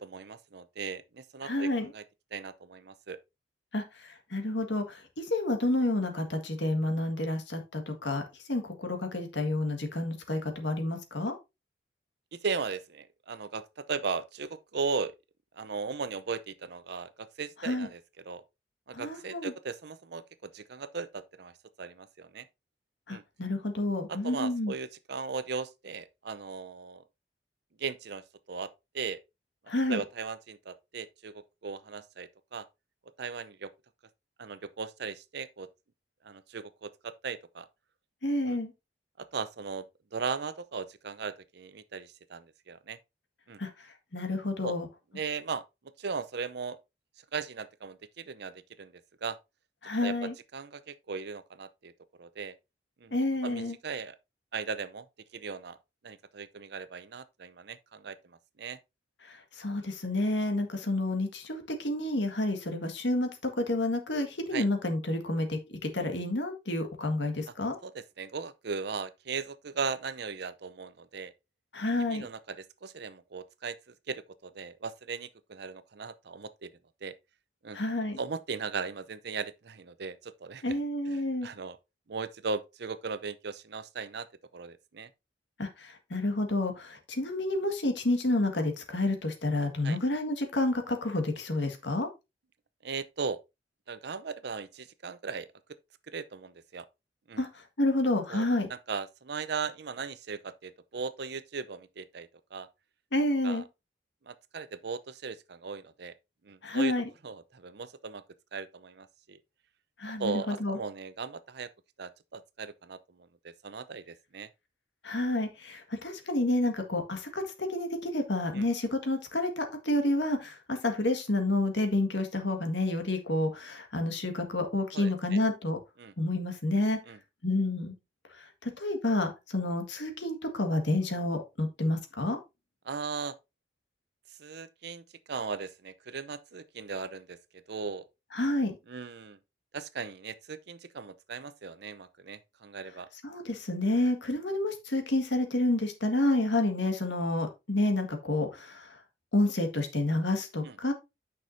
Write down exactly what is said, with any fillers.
と思いますので、ね、そのあたり考はい。えていきたいなと思います。あ、なるほど。以前はどのような形で学んでらっしゃったとか、以前心がけてたような時間の使い方はありますか？以前はですね、あの、が例えば中国語を、あの、主に覚えていたのが学生時代なんはい。ですけど、ま、学生ということで、そもそも結構時間が取れたっていうのが一つありますよね。うあ、ん。なるほど。うあと、まあ、そうん。いう時間を利用して、あの、現地の人と会って、ま、例えばはい。台湾人と会って中国語を話したりとか、こう台湾にりょとかあの、旅行したりして、こう、あの、中国語を使ったりとか、えうん。え。あとはその、ドラマとかを時間がある時に見たりしてたんですけどね。うん。あ、なるほそど。う。で、まあ、もちろんそれも社会人になってからもできるにはできるんですが、ちょっとやっはい。ぱ時間が結構いるのかなっていうところで、うん、えちょっとえ。短い間でもできるような何か取り組みがあればいいなってのは今ね、考えてますね。そうですね。なんかその日常的にやはりそれは週末とかではなく、日々のはい。中に取り込めていけたらいいなっていうお考えですあ、か？そうですね。語学は継続が何よりだと思うので、日々のはい。中で少しでもこう使い続けることで忘れにくくなるのかなとは思っているので、うん、とはい。思っていながら今全然やれてないので、ちょっとね、ええ。あの、もう一度中国の勉強し直したいなってところですね。あ、なるほど。ちなみにもしいちにちの中で使えるとしたら、どはい。のぐらいの時間が確保できそうですか？えっと、だ頑張ればいちじかんくらいあく作れると思うんですよ。うん。あ、なるほど、そう、はい。なんかその間、今何してるかっていうと、ぼーっと YouTube を見ていたりとか、ええ。なんか、ま、疲れてぼーっとしてる時間が多いので、うん、そういうとこはい。ろを多分もうちょっとうまく使えると思いますし、ああ、なるとほど。朝もね、頑張って早く起きたらちょっとは使えるかなと思うので、そのあたりですね。はい。ま、確かにね、なんかこう朝活的にできれば、うん。ね、仕事の疲れた後よりは、朝フレッシュな脳で勉強した方がね、よりこう、あの、収穫は大きいのかそうですね。なとうん。思いますね。うん。うん。例えば、その通勤とかは電車を乗ってますか？ああ、通勤時間はですね、車通勤ではあるんですけど、はい。うん、確かにね、通勤時間も使えますよね、うまくね、考えれば。そうですね。車でもし通勤されてるんでしたら、やはりね、その、ね、なんかこう、音声として流すとうん。か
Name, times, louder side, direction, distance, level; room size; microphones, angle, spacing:
voice 1, 0.0-2.0 2.3-3.2 12.3-15.1 15.5-18.4 18.9-22.5 23.1-23.2 24.1-27.0 27.8-29.2 29.9-32.7 33.2-33.7 34.4-35.7 36.2-37.7 38.5-38.6 39.2-39.9 40.1-43.0 43.5-43.6 44.6-44.8 45.1-45.6 46.0-46.8 47.3-48.9 49.2-49.4 50.0-51.9 52.2-52.6 53.0-54.2 54.5-55.1 55.3-55.8 56.0-58.8 64.5-64.6 67.8-71.3 72.1-76.7 77.0-77.1 77.6-77.8 78.2-80.8 81.1-81.8 82.1-84.3 84.5-85.1 89.8-90.0 92.8-93.4 93.9-95.5 96.1-96.9 97.3-97.4 98.3-102.7 103.4-103.6 104.3-106.1 106.4-106.9 107.2-108.2 108.5-109.4 110.2-111.7 112.0-114.5 118.5-118.7 124.9-125.4 126.0-126.1 127.1-127.2 132.8-133.4 134.4-138.1 138.9-139.4 139.7-143.1 150.6-150.8, right 5 dB, 65° right, 0.7 m, -38 dB
voice 2, 1.4-1.9 3.7-3.8 4.3-8.2 8.5-11.3 17.7-17.9 18.9-19.5 23.1-24.7 29.7-30.0 38.2-38.7 43.6-43.7 44.1-44.9 49.8-50.3 53.1-53.8 59.6-67.8 71.7-72.3 77.7-78.2 80.6-81.5 85.6-92.1 97.4-97.5 97.8-98.7 103.1-103.6 106.6-107.0 110.0-110.8 115.0-125.8 126.2-127.0 127.4-127.9 128.6-132.4 138.3-138.8 143.2-149.0 149.3-150.9, left 2 dB, 70° left, 1.7 m, -29 dB
9.3 x 5.9 x 2.7 m
head